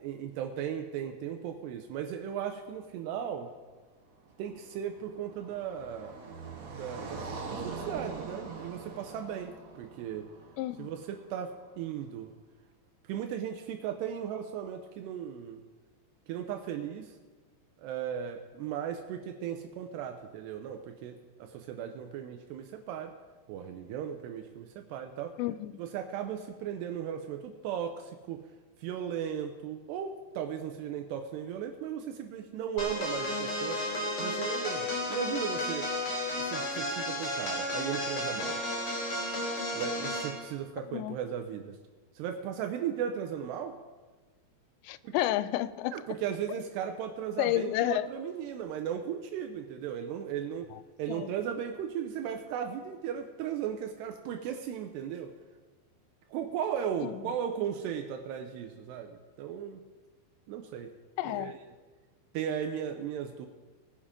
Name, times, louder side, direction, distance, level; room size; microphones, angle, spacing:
voice 1, 0.0-3.5 4.4-6.2 6.7-10.3 10.8-12.3 13.1-15.6 16.3-17.1 17.8-23.1 23.5-25.4 25.8-28.4 28.8-33.8 34.2-35.9 36.4-38.6 39.7-41.8 42.2-43.8 45.0-45.2 45.9-50.7 51.0-55.3 56.3-59.9 60.5-60.9 61.3-61.6 62.3-63.5, right 9 dB, 85° right, 2.8 m, -36 dB
Car passing by, 4.2-11.4, right 4 dB, 60° right, 1.7 m, -43 dB
voice 2, 10.6-10.9 25.4-25.8 40.9-41.2 44.8-45.9 47.4-48.1 50.7-50.8 51.1-51.3 57.0-57.1 61.2-61.6, left 14 dB, 90° left, 2.8 m, -31 dB
sound 1, 32.8-40.4, left 1 dB, 35° left, 3.4 m, -33 dB
19.0 x 7.4 x 5.1 m
omnidirectional pair, 5.0 m